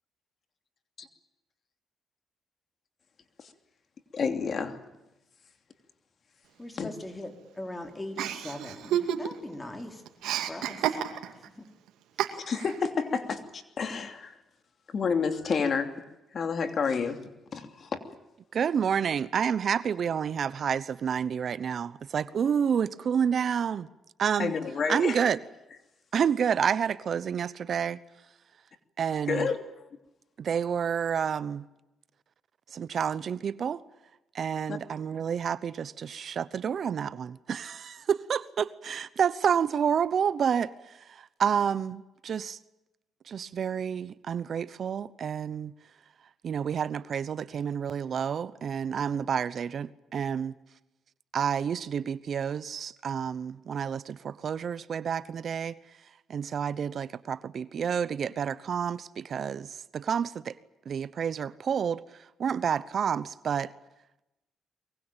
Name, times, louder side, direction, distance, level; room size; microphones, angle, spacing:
voice 1, 4.1-4.8 6.8-6.9 12.3-14.4 14.9-16.0 16.3-18.0 24.4-25.2 29.3-29.6 34.7-34.8, left 5 dB, 50° left, 2.9 m, -30 dB
voice 2, 6.6-10.0 10.4-11.0 11.3-11.7 12.2-12.4, left 1 dB, 15° left, 4.3 m, -41 dB
Chuckle chortle, 8.2-9.5 9.8-11.5 12.2-12.8, right 10 dB, 85° right, 2.3 m, -30 dB
voice 3, 18.5-23.9 24.2-24.5 24.9-25.4 26.1-28.0 29.0-29.5 30.4-31.6 32.7-33.8 34.3-42.6 43.3-45.7 46.4-50.5 51.3-55.8 56.3-60.6 60.9-63.7, right 7 dB, 55° right, 0.9 m, -29 dB
23.5 x 23.0 x 9.0 m
cardioid pair, 90°, 0 cm